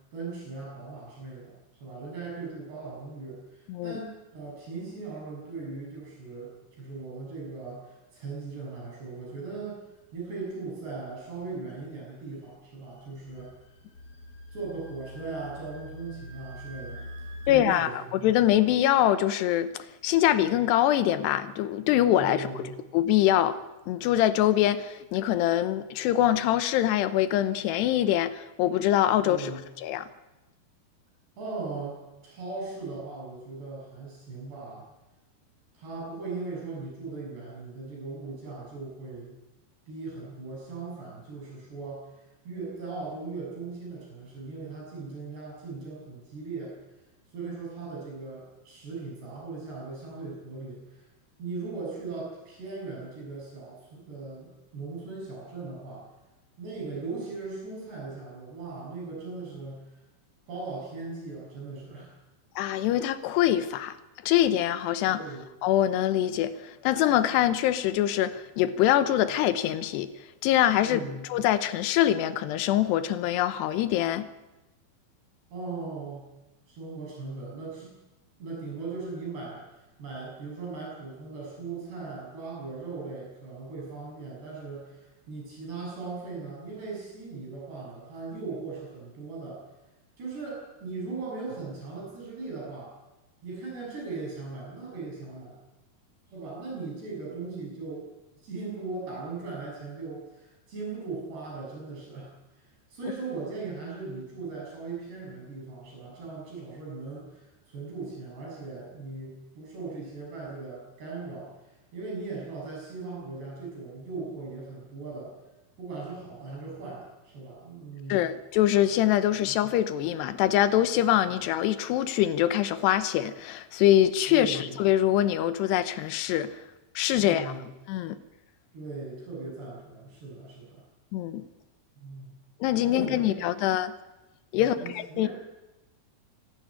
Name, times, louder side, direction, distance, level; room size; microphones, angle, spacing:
voice 1, 0.0-1.5 1.8-9.8 10.1-13.6 14.5-18.3 22.2-22.8 29.2-29.6 31.4-34.9 35.7-39.4 39.9-46.8 47.3-51.1 51.4-56.1 56.6-59.9 60.5-62.1 65.1-65.5 70.8-71.3 75.5-76.3 76.7-77.9 78.4-79.7 80.0-89.6 90.2-93.0 93.4-95.6 96.3-98.1 98.4-111.5 111.9-115.3 115.8-118.2 119.5-119.6 124.3-124.8 127.2-127.7 128.7-130.8 132.0-132.4 132.8-133.7 134.6-135.3, right 3 dB, 80° right, 9.2 m, -39 dB
voice 2, 3.7-4.0 17.5-22.5 22.9-23.6 23.9-29.5 29.8-30.1 62.6-64.0 64.2-65.3 65.6-70.1 70.4-74.3 118.1-126.6 127.0-127.5 127.9-128.2 131.1-131.4 132.6-133.9 134.5-135.3, left 12 dB, 85° left, 3.1 m, -24 dB
sound 1, 13.2-17.6, equal, 35° left, 3.9 m, -44 dB
26.0 x 12.0 x 9.8 m
omnidirectional pair, 4.8 m